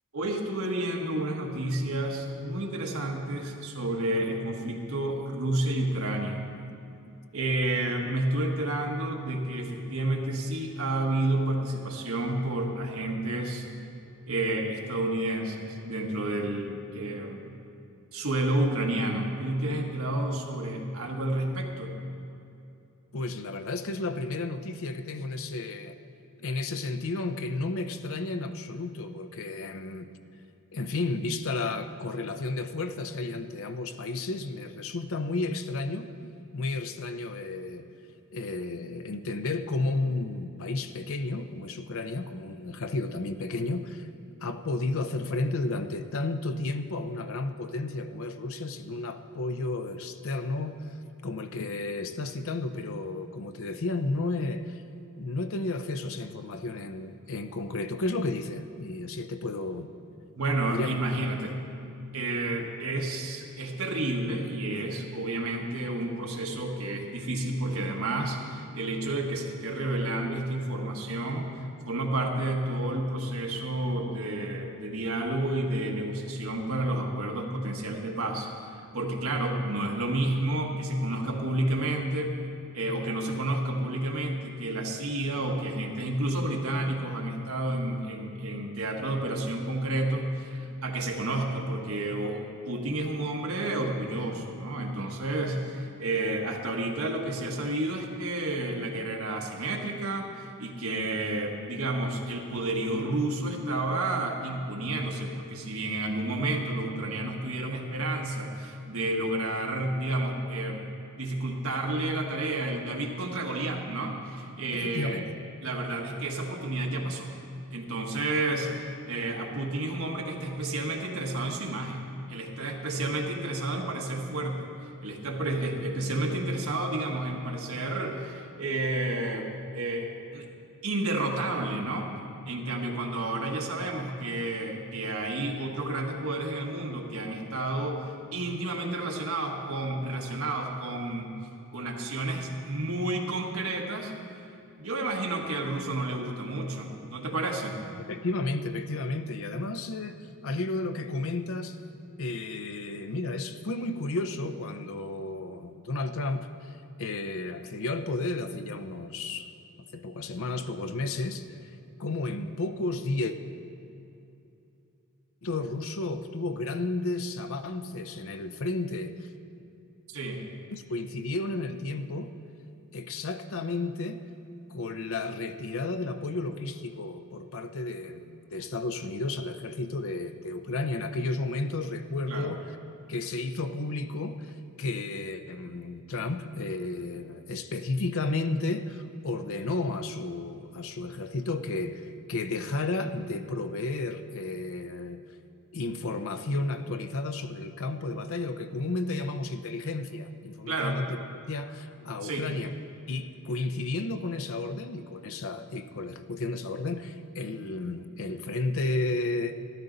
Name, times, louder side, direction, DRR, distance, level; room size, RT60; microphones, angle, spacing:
voice 1, 0.1-6.5 7.3-13.7 14.3-17.6 18.1-21.9 60.3-61.5 62.1-71.5 71.9-78.5 78.9-82.4 82.7-110.8 111.2-115.3 115.6-117.3 117.7-124.7 125.0-130.5 130.8-132.1 132.4-141.3 141.7-144.1 144.8-147.8 170.1-170.4 182.3-182.5 200.7-201.0 202.2-202.5, right 1 dB, 70° right, 1 dB, 1.4 m, -30 dB
voice 2, 23.1-26.0 26.4-30.1 30.7-36.1 36.5-37.9 38.3-44.1 44.4-50.9 51.2-54.8 55.2-59.9 60.6-60.9 61.2-61.3 114.7-115.4 148.1-151.8 152.2-159.5 159.9-161.5 162.0-163.4 165.4-169.3 170.7-172.3 172.9-174.2 174.7-182.6 183.1-195.2 195.7-202.7 203.1-209.5, left 2 dB, 65° left, 10 dB, 0.6 m, -32 dB
13.5 x 12.0 x 3.9 m, 2.7 s
head